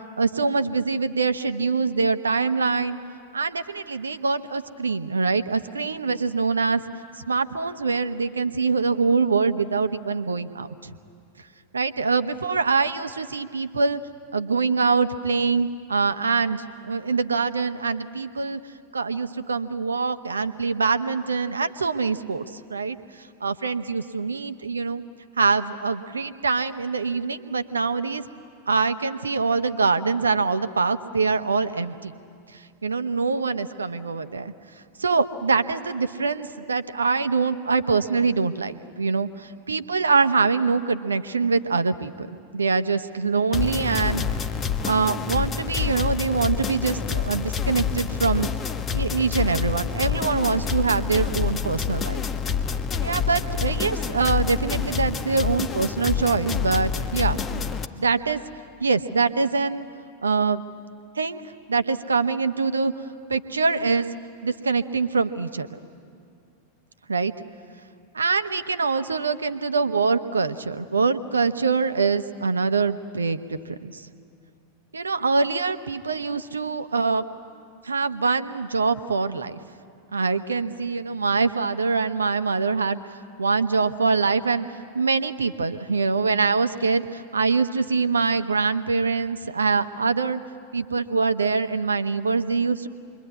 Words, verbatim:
uh, so much busy with their schedules, their timeline, and definitely they got a screen, right? A screen which is known as smartphones, where they can see the whole world without even going out. Right? Uh, before, I used to see people uh, going out, playing, uh, and uh, in the garden, and the people co- used to come to walk and play badminton and so many sports, right? Uh, friends used to meet, you know, have a great time in the evening. But nowadays, I can see all the gardens and all the parks, they are all empty. You know, no one is coming over there. So that is the difference that I don't, I personally don't like. You know, people are having no connection with other people. They are just lonely and uh, want to be, you know, they want to be just uh, disconnected from e- each and everyone. Everyone wants to have their own personal life. Yeah, but uh, yes, uh, definitely that's their own personal choice. But yeah, that is, yes, that is an uh, thing that is coming into the picture is disconnecting from each other, right? And we can also look into the work culture. Work culture is another big difference. You know, earlier people used to uh, have one job for life. I can see, you know, my father and my mother had one job for life, and many people, you know, when I was kid, I used to see my grandparents, uh, other people who are there in my neighbors, they used to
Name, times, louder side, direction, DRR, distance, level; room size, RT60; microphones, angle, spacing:
voice 1, 0.2-3.0 3.3-6.8 7.3-10.9 11.7-14.0 14.3-18.6 18.9-22.4 22.7-23.0 23.4-25.0 25.4-28.2 28.7-32.1 32.5-34.5 35.0-42.3 42.5-44.2 44.8-48.5 48.9-52.2 53.0-57.7 58.0-58.4 58.8-59.8 60.2-60.6 61.2-62.9 63.3-64.0 64.4-65.7 67.1-67.3 68.1-74.0 74.9-77.2 77.8-79.6 80.1-83.0 83.4-84.7 84.9-90.4 90.7-92.9, right 4 dB, 75° right, 11 dB, 1.0 m, -24 dB
sound 1, 43.5-57.8, left 7 dB, 25° left, 1.2 m, -27 dB
27.0 x 22.5 x 9.5 m, 2.4 s
figure-of-eight pair, 90°, 0 cm